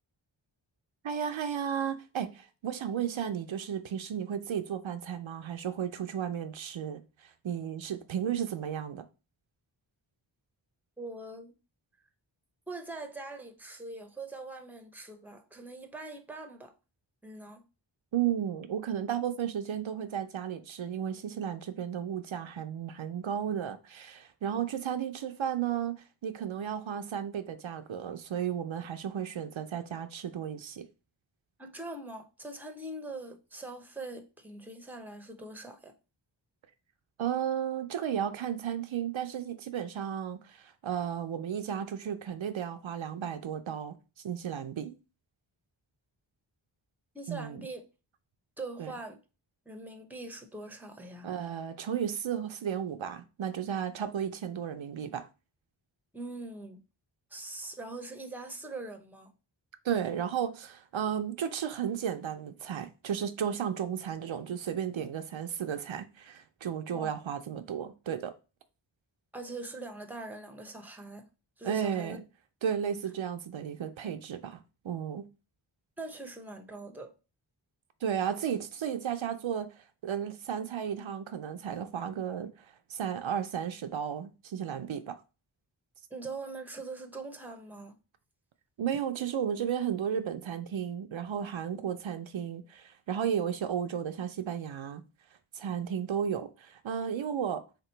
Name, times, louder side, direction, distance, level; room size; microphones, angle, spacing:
voice 1, 1.0-9.0 18.1-30.9 37.2-43.9 44.2-44.9 47.3-47.6 48.8-48.9 51.2-55.3 59.8-68.3 71.6-72.2 72.6-75.3 78.0-85.2 88.8-95.0 95.5-97.6, right 8 dB, 75° right, 0.6 m, -34 dB
voice 2, 11.0-11.6 12.7-16.7 17.2-17.6 31.6-35.9 47.1-47.9 48.6-49.2 49.7-51.3 56.1-56.8 57.3-59.3 66.9-67.1 69.3-71.3 71.6-72.2 76.0-77.1 86.1-87.9, right 2 dB, 5° right, 0.7 m, -42 dB
3.5 x 2.9 x 4.4 m
wide cardioid pair, 55°, 47 cm